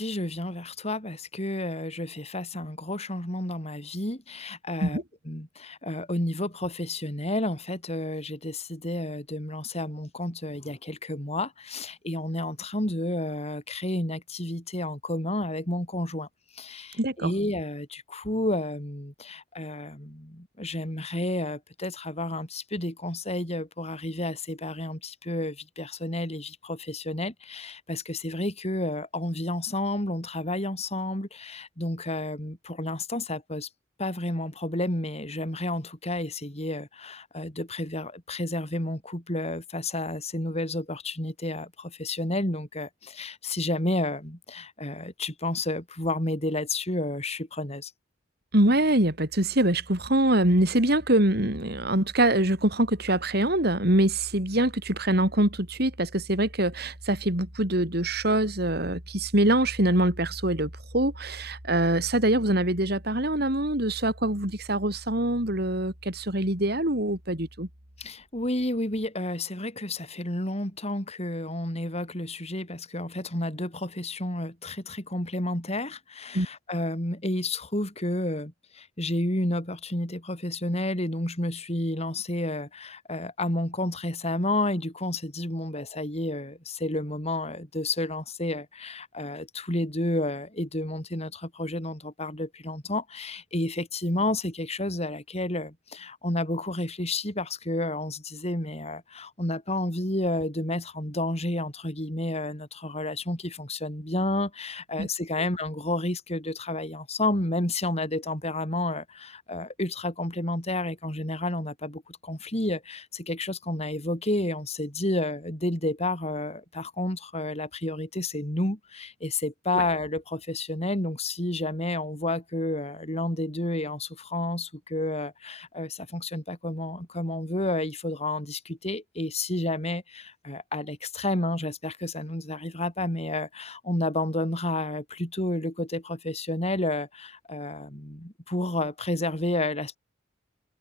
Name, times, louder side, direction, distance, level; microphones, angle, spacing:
voice 1, 0.0-16.3 16.5-33.7 34.0-47.9 68.0-140.0, left 1 dB, 35° left, 6.9 m, -31 dB
voice 2, 17.0-17.3 48.5-67.7 76.3-76.5 105.0-105.1, right 1 dB, 55° right, 5.3 m, -24 dB
head